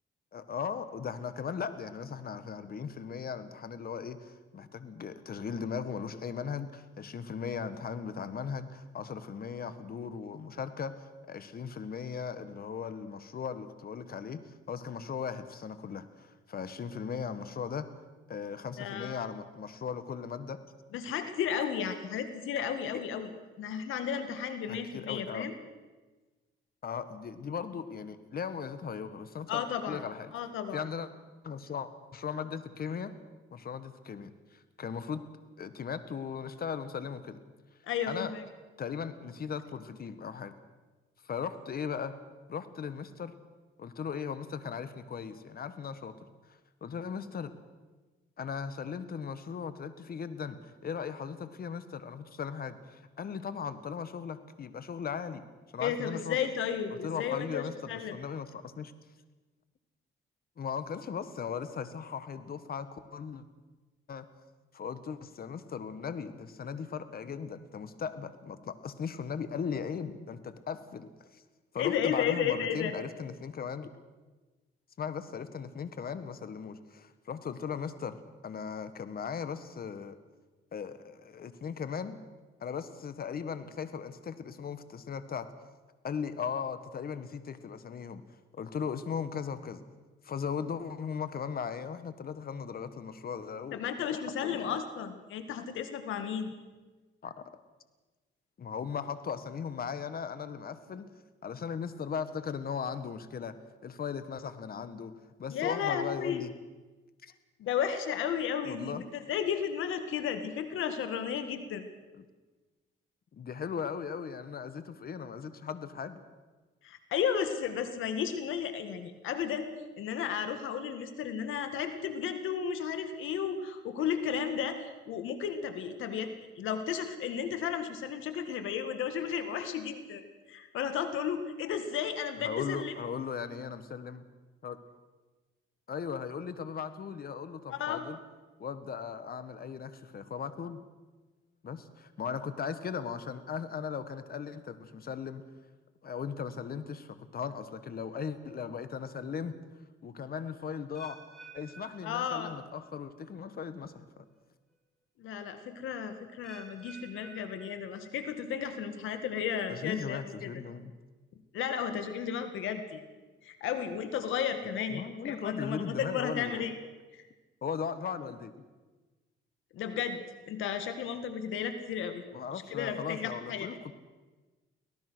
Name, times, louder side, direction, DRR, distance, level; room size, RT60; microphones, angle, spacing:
voice 1, 0.3-17.9 18.3-20.6 24.7-25.5 26.8-30.3 30.7-31.1 31.4-33.2 33.5-35.2 35.6-37.4 38.1-38.3 38.8-40.5 41.2-42.1 42.5-43.3 43.8-46.1 46.8-47.5 48.4-55.4 55.7-56.4 56.9-58.9 60.6-63.4 64.1-64.3 64.7-71.4 71.7-73.9 75.0-80.2 80.7-82.2 82.6-85.5 86.0-88.2 88.5-89.8 90.2-93.8 94.1-94.8 97.2-97.5 98.6-101.1 101.4-103.5 103.8-105.1 105.4-106.5 107.2-107.3 108.6-109.0 113.3-116.2 132.4-134.2 134.6-134.8 135.9-138.2 138.6-140.8 141.6-145.4 146.0-149.5 150.0-151.2 151.5-154.2 159.7-160.9 164.9-166.6 167.6-168.5 172.3-173.9, left 6 dB, 50° left, 12 dB, 1.6 m, -38 dB
voice 2, 18.8-19.3 20.9-23.3 23.6-25.5 29.5-30.0 30.3-30.8 37.9-38.4 55.8-58.2 71.8-72.9 93.7-96.5 105.5-106.4 107.6-111.8 116.8-119.7 120.0-132.9 137.7-138.0 152.0-152.5 155.2-160.5 161.5-163.0 163.4-166.7 167.1-167.2 169.7-170.2 170.5-172.2 172.7-173.7, left 8 dB, 85° left, 9 dB, 1.8 m, -33 dB
sound 1, 151.0-153.0 153.2-153.7 154.3-154.4 156.4-158.4 158.7-159.2 159.8-159.9, right 4 dB, ahead, 3.0 m, -53 dB
24.5 x 18.0 x 6.3 m, 1.2 s
cardioid pair, 90°, 20 cm